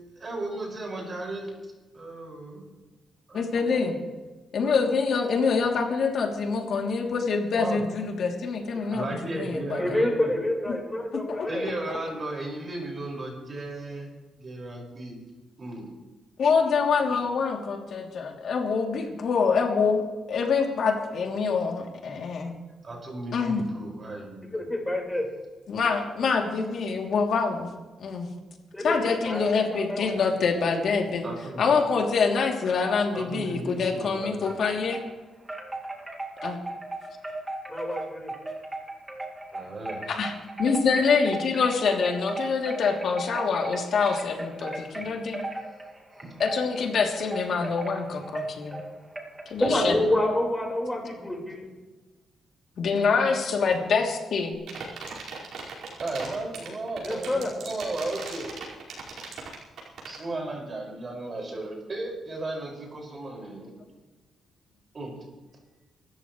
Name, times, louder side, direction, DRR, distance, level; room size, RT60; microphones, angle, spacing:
voice 1, 0.2-1.5 1.9-2.6 3.3-3.4 7.6-7.8 8.9-10.3 11.5-14.1 14.4-15.2 15.6-15.9 22.8-24.5 31.2-31.6 33.1-34.3 39.5-40.0 46.2-46.3 56.0-58.5 60.0-63.7 64.9-65.2, right 2 dB, 35° right, -1 dB, 5.8 m, -35 dB
voice 2, 3.3-4.0 4.5-10.0 11.4-11.5 16.4-20.0 20.3-22.6 23.3-23.6 25.7-27.7 28.0-28.3 28.8-31.3 31.6-35.0 36.4-36.6 40.1-40.3 40.6-45.4 46.4-48.8 49.5-49.9 52.8-54.6, left 5 dB, 60° left, 1 dB, 3.0 m, -25 dB
voice 3, 9.8-11.7 24.5-25.3 28.7-30.1 37.7-38.3 49.6-51.7 57.0-57.5, left 1 dB, 10° left, -1 dB, 4.7 m, -27 dB
Wind chime, 34.5-35.1 35.5-50.0, right 2 dB, 15° right, 2.3 m, -37 dB
sound 1, 54.5-60.2, right 5 dB, 75° right, 5.3 m, -38 dB
25.5 x 13.5 x 3.3 m, 1.2 s
cardioid pair, 125°, 0 cm